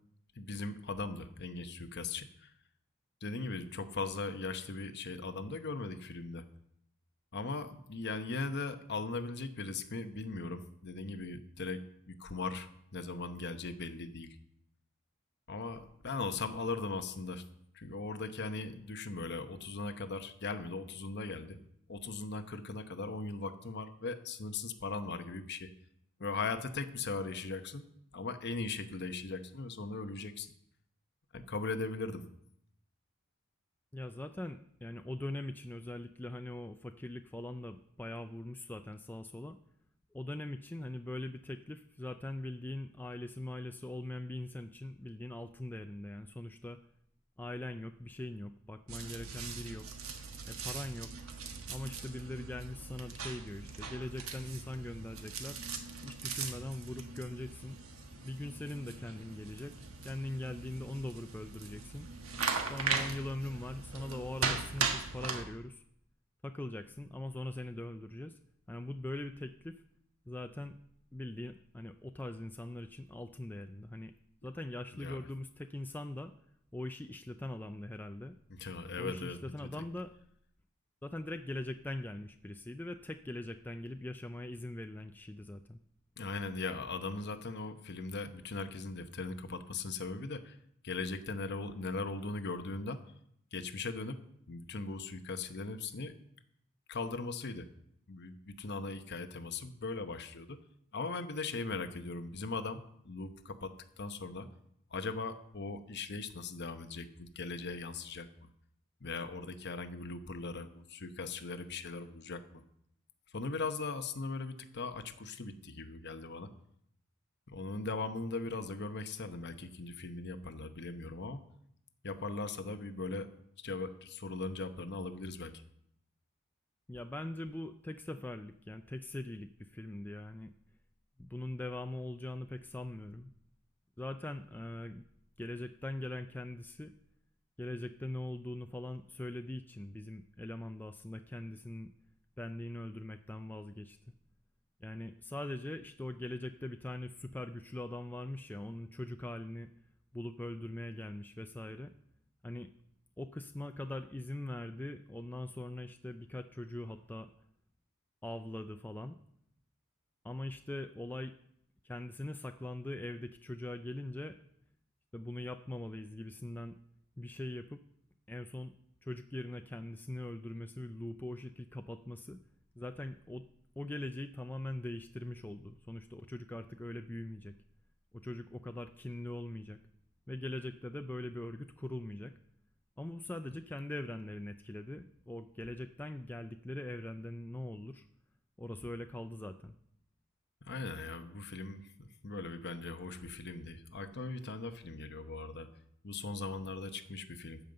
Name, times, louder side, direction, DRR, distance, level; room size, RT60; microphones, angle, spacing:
voice 1, 0.3-2.5 3.2-6.4 7.3-14.4 15.5-17.4 17.7-21.6 21.9-25.7 26.2-27.9 28.1-30.5 31.3-32.2 74.9-75.2 78.5-79.4 86.2-90.6 90.8-93.0 93.5-94.2 94.5-96.2 96.9-97.7 98.1-100.6 100.9-104.5 104.9-108.5 109.0-112.6 113.3-116.5 117.5-121.4 122.0-123.3 123.6-125.5 190.6-195.7 196.0-197.6, left 3 dB, 55° left, 8 dB, 0.9 m, -39 dB
voice 2, 33.9-39.6 40.1-46.8 47.4-49.9 50.4-51.3 51.7-55.6 56.0-57.8 58.2-59.8 60.0-62.1 62.7-65.8 66.4-68.4 68.7-69.8 70.3-70.8 71.1-74.1 74.4-76.3 76.7-78.3 79.0-80.1 81.0-85.8 126.9-130.5 131.2-133.3 134.0-135.0 135.4-136.9 137.6-141.9 142.4-144.0 144.8-149.7 150.1-151.9 152.4-152.7 153.2-157.3 158.2-159.2 160.2-161.3 161.8-164.4 165.1-166.8 167.2-167.8 168.3-168.7 169.0-172.4 172.8-173.4 173.8-177.6 178.1-179.8 180.3-182.3 183.0-188.1 188.6-189.8, left 1 dB, 10° left, 7 dB, 0.4 m, -42 dB
sound 1, 48.9-65.5, right 5 dB, 75° right, 1.4 m, -39 dB
13.0 x 5.4 x 7.8 m, 0.71 s
head